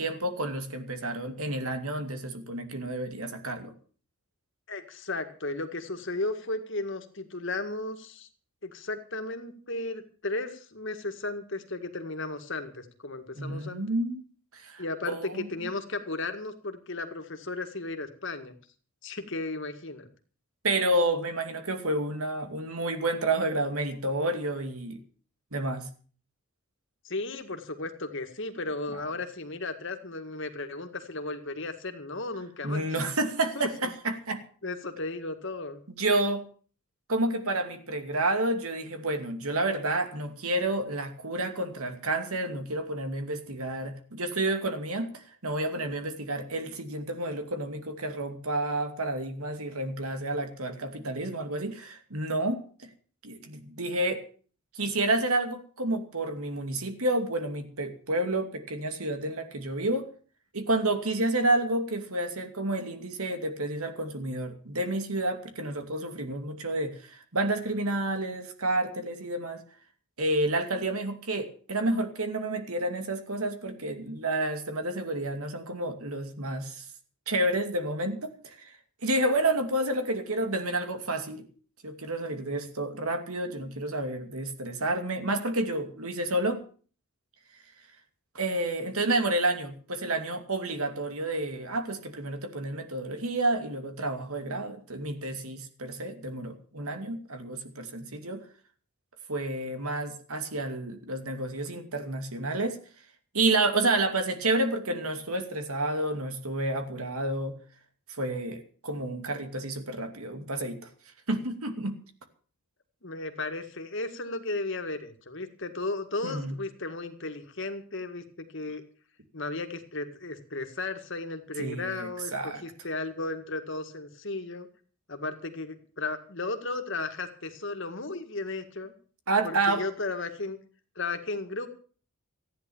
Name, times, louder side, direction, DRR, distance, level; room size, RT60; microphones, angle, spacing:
voice 1, 0.0-3.7 13.4-14.2 14.5-15.5 20.6-25.0 25.5-25.9 32.6-34.4 36.0-36.5 37.1-52.6 53.2-54.2 54.7-60.1 60.5-69.6 70.2-76.8 77.3-78.7 79.0-81.4 81.8-86.6 88.3-98.4 99.3-102.8 103.3-107.5 108.2-110.8 111.3-111.9 116.2-116.6 121.6-122.6 129.3-129.8, right 2 dB, 75° right, 7 dB, 2.6 m, -30 dB
voice 2, 4.7-8.3 8.6-14.0 14.8-18.5 19.0-20.1 27.0-32.8 33.6-33.9 34.6-35.8 113.0-118.8 119.3-124.7 125.1-128.9 129.4-130.6 131.0-131.7, left 2 dB, 55° left, 7 dB, 1.9 m, -35 dB
15.0 x 10.5 x 7.2 m, 0.42 s
head